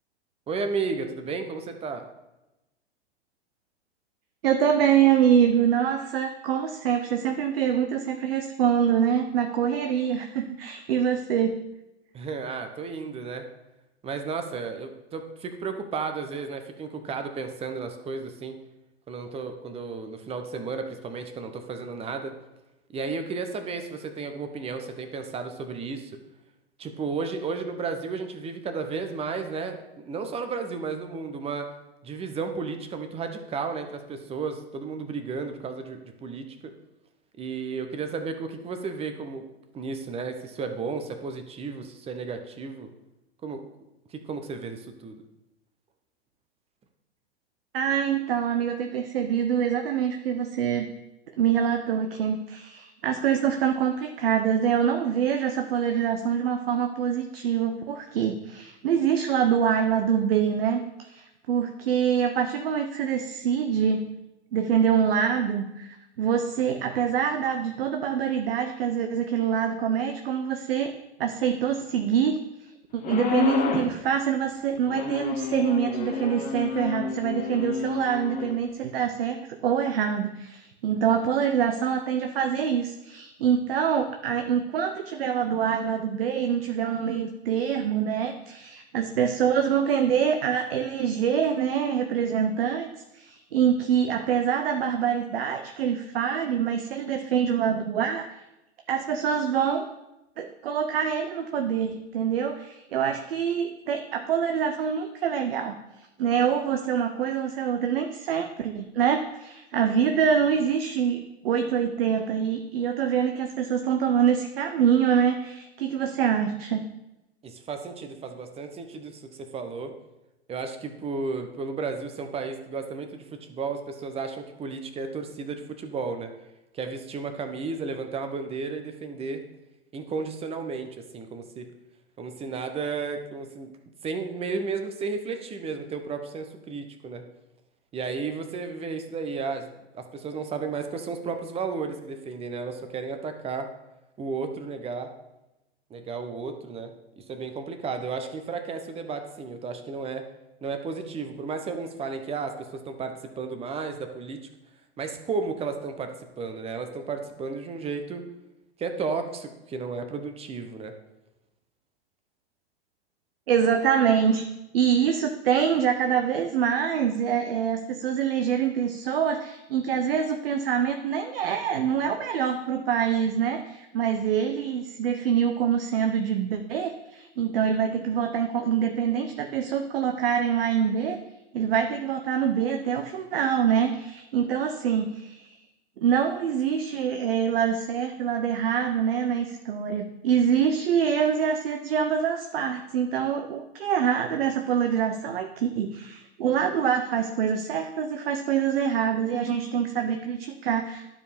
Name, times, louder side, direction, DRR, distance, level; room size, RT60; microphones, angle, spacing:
voice 1, 0.5-2.0 12.1-13.4 14.0-18.6 19.1-22.3 22.9-26.1 26.8-31.7 32.0-36.7 37.4-39.4 39.7-42.9 43.4-43.6 44.1-45.2 117.4-119.9 120.5-126.3 126.7-129.4 129.9-131.7 132.2-133.7 134.0-137.2 137.9-139.7 139.9-143.7 144.2-145.1 145.9-150.3 150.6-152.6 152.9-154.5 155.0-158.2 158.8-160.9, right 4 dB, 20° right, 7 dB, 0.8 m, -33 dB
voice 2, 4.4-11.6 47.7-50.9 51.4-64.1 64.5-65.9 66.2-70.9 71.2-72.4 72.9-98.3 98.9-99.9 100.4-105.7 106.2-116.9 163.5-164.4 164.7-181.2 181.5-185.5 186.0-201.1, right 8 dB, 65° right, 5 dB, 0.7 m, -25 dB
sound 1, 73.0-74.0 74.9-78.5, left 5 dB, 25° left, 0.9 m, -29 dB
12.0 x 4.8 x 3.5 m, 0.95 s
figure-of-eight pair, 100°, 32 cm